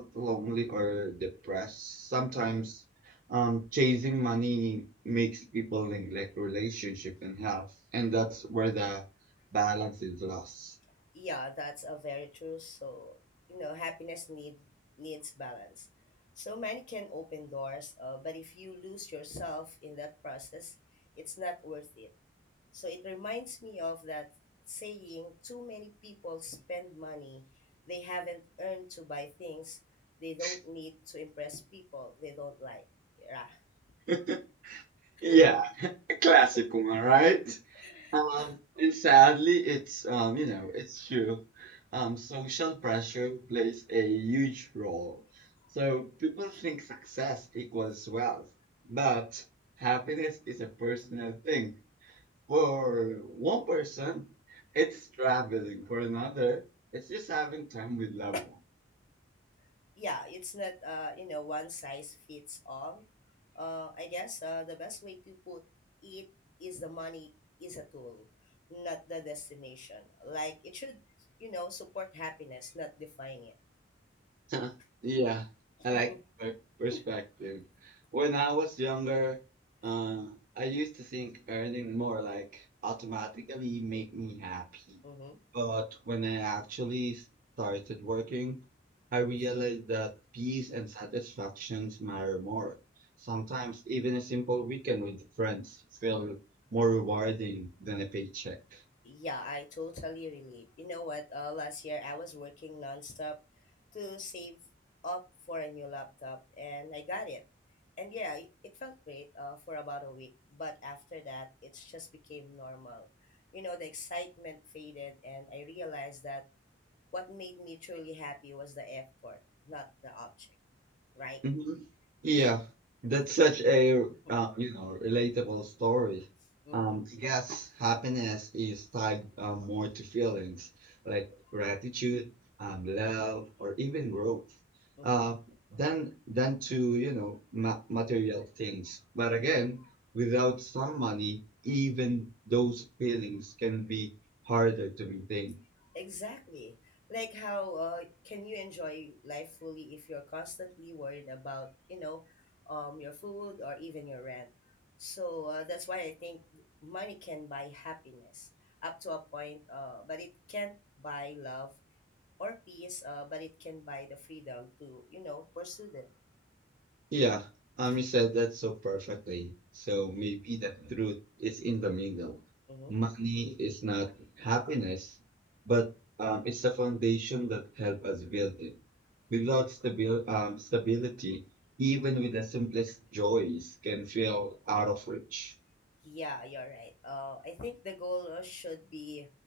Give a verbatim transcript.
lonely or depressed. Sometimes um, chasing money makes people neglect relationship and health, and that's where the balance is lost. Yeah, that's a very true. So, you know, happiness need needs balance. So money can open doors, uh, but if you lose yourself in that process, it's not worth it. So it reminds me of that saying, too many people spend money they haven't earned to buy things they don't need to impress people they don't like. Yeah. Yeah, a classic one, right? Um, and sadly, it's um, you know, it's true. Um, social pressure plays a huge role. So people think success equals wealth, but happiness is a personal thing. For one person, it's traveling. For another, it's just having time with loved ones. Yeah, it's not uh, you know one size fits all. Uh, I guess uh, the best way to put it is the money is a tool, not the destination. Like it should, you know, support happiness, not define it. Yeah, I like per- perspective. When I was younger, uh, I used to think earning more like automatically make me happy. Mm-hmm. But when I actually started working, I realized that peace and satisfactions matter more. Sometimes even a simple weekend with friends feel more rewarding than a paycheck. Yeah, I totally relate. You know what? Uh, last year I was working nonstop to save up for a new laptop, and I got it. And yeah, it, it felt great uh, for about a week, but after that, it just became normal. You know, the excitement faded, and I realized that what made me truly happy was the effort, not the object, right? Mhm. Yeah, that's such a uh, you know relatable story. Mm-hmm. Um, I guess happiness is tied um, more to feelings like gratitude, um, love, or even growth, Mm-hmm. uh, than than to you know ma- material things. But again, without some money, even those feelings can be harder to maintain. Exactly. Like how uh, can you enjoy life fully if you're constantly worried about, you know, um, your food or even your rent? So uh, that's why I think money can buy happiness up to a point, uh, but it can't buy love or peace, uh, but it can buy the freedom to, you know, pursue them. Yeah, um, you said that so perfectly. So maybe the truth is in the middle. Mm-hmm. Money is not happiness, but um, it's the foundation that help us build it. Without stabil um, stability, even with the simplest joys can feel out of reach. Yeah, you're right. Uh, I think the goal uh, should be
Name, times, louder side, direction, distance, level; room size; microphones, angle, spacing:
voice 1, 0.0-2.7 3.3-7.7 7.9-9.0 9.5-10.7 30.4-30.5 34.1-34.4 34.6-34.8 35.2-35.9 36.2-45.2 45.7-48.4 48.9-49.4 49.8-51.7 52.5-54.2 54.5-56.6 57.1-58.3 74.5-74.7 75.0-75.5 75.8-76.1 76.4-76.5 76.8-79.4 79.8-85.0 85.5-87.2 87.6-88.6 89.1-90.1 90.3-92.8 93.2-95.8 96.0-96.4 96.7-98.8 121.4-121.7 122.2-122.6 123.0-126.2 126.7-131.2 131.5-132.3 132.6-134.4 135.0-135.4 135.8-139.8 140.1-141.4 141.6-144.1 144.5-145.6 167.1-167.5 167.8-171.1 171.4-172.4 172.9-174.1 174.4-175.1 175.7-175.9 176.2-178.7 179.3-181.4 181.8-185.5, right 3 dB, 50° right, 0.5 m, -31 dB
voice 2, 11.1-13.2 13.5-14.6 15.0-15.9 16.4-20.7 21.2-22.1 22.7-24.3 24.7-27.4 27.9-29.8 30.2-32.8 33.2-33.6 35.2-35.4 37.8-38.5 42.9-43.0 45.6-45.7 60.0-63.0 63.5-65.6 66.0-66.2 66.6-67.3 67.6-68.3 68.7-71.0 71.4-73.5 75.9-76.2 76.9-77.0 79.8-80.0 85.0-85.4 99.0-103.4 103.9-104.6 105.0-105.2 105.5-107.4 108.0-108.5 108.7-113.1 113.5-116.4 117.1-119.4 119.7-120.5 121.2-121.4 124.3-124.4 126.7-126.9 135.0-135.2 145.9-152.2 152.7-154.5 155.0-158.5 158.8-160.7 161.0-161.7 162.4-166.1 172.7-173.0 186.0-189.3, left 2 dB, 45° left, 0.4 m, -41 dB
2.9 x 2.6 x 2.8 m
head